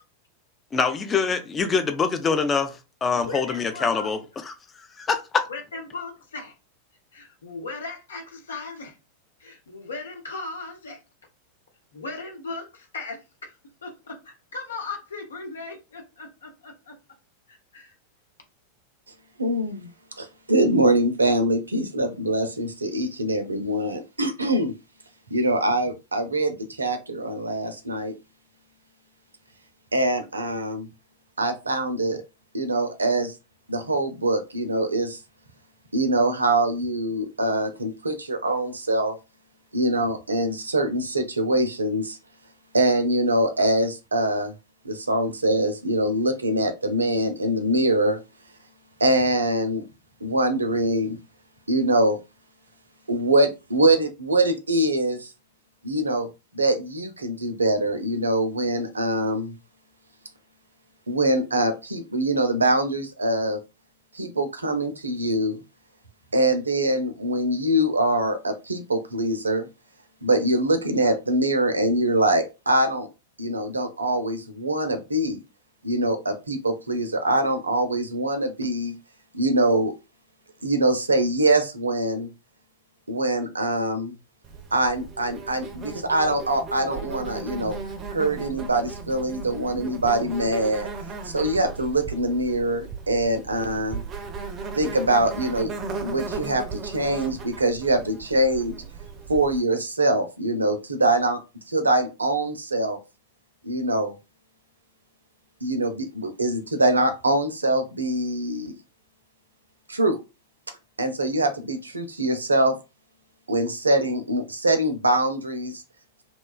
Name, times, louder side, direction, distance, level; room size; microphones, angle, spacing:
voice 1, 0.7-5.4, left 5 dB, 20° left, 0.5 m, -25 dB
voice 2, 3.2-4.1 5.5-6.5 7.1-9.0 9.4-11.0 11.9-13.6 13.8-17.0 17.5-17.9, left 3 dB, 70° left, 0.7 m, -37 dB
voice 3, 19.4-19.9 20.2-24.7 25.3-28.1 29.9-30.9 31.4-32.2 32.5-33.3 33.7-35.2 35.9-39.2 39.7-42.2 42.7-44.5 44.8-48.2 49.0-49.8 50.2-51.2 51.7-52.2 53.1-55.3 55.8-56.3 56.5-59.5 61.1-63.6 64.1-65.6 66.3-69.7 70.2-73.1 73.4-75.4 75.8-78.9 79.3-79.9 80.6-82.3 83.1-84.2 84.7-87.8 88.1-90.9 91.2-94.0 94.7-95.7 96.0-98.8 99.3-101.4 101.7-103.0 103.6-104.1 105.6-108.8 109.9-110.2 111.0-112.7 113.5-115.8, right 1 dB, 80° right, 0.5 m, -23 dB
Insect, 84.4-99.6, right 4 dB, 30° right, 0.6 m, -36 dB
2.9 x 2.2 x 2.3 m
figure-of-eight pair, 90°, 0 cm